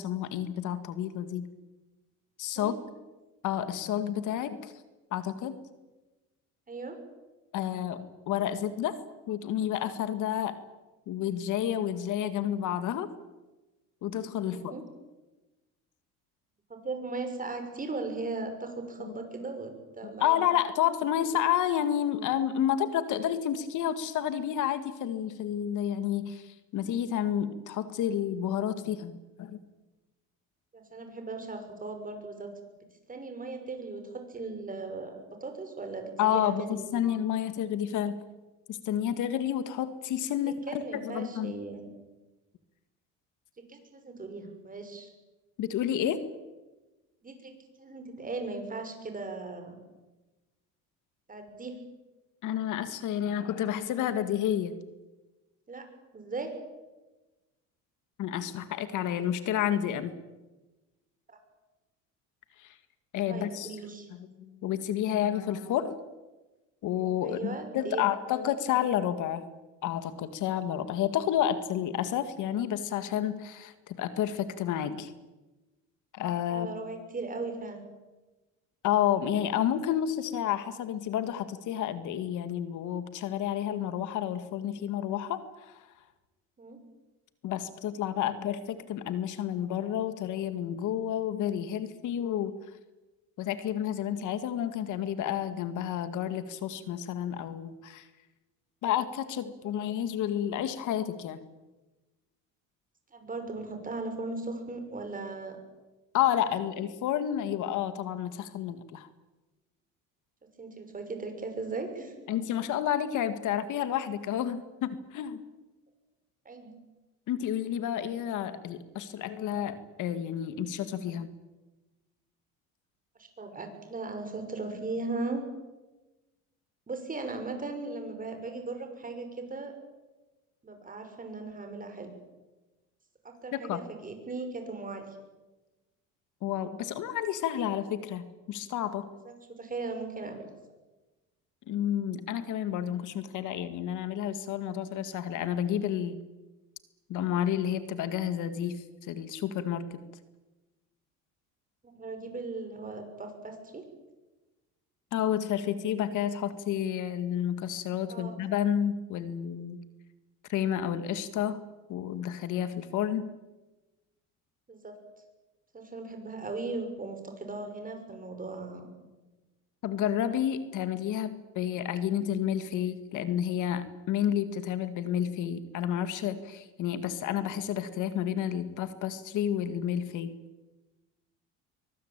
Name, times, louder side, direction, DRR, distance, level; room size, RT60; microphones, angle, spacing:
voice 1, 0.0-1.5 2.4-2.7 3.4-4.7 5.1-5.6 7.5-9.0 9.3-10.6 11.1-13.1 14.0-14.7 19.0-19.2 20.0-29.6 36.2-38.1 38.7-41.6 45.6-46.2 52.4-54.8 58.2-60.1 62.6-62.7 63.1-63.8 64.1-66.0 66.8-69.4 69.8-75.1 76.1-76.7 78.8-85.8 87.4-92.6 93.4-98.1 98.8-101.4 106.1-109.1 112.3-115.4 117.3-121.3 133.5-133.8 136.4-139.1 141.7-146.2 147.1-150.0 155.1-159.8 160.5-161.6 161.9-163.3 169.8-180.3, left 10 dB, 65° left, 11 dB, 2.1 m, -30 dB
voice 2, 6.7-7.0 14.5-14.8 16.7-20.5 30.7-32.5 33.1-37.0 40.7-41.9 43.6-45.1 47.2-47.5 47.8-49.8 51.3-51.8 55.7-55.9 56.1-56.5 61.3-61.4 63.3-64.1 67.2-68.0 76.5-77.8 86.6-86.8 103.1-105.6 110.6-112.1 116.4-116.7 123.2-125.4 126.9-129.7 130.6-132.1 133.2-135.1 139.2-140.5 151.8-153.8 158.1-158.4 164.7-164.9 165.7-168.9, right 3 dB, 25° right, 6 dB, 6.3 m, -38 dB
24.0 x 20.5 x 9.1 m, 1.1 s
cardioid pair, 105°, 32 cm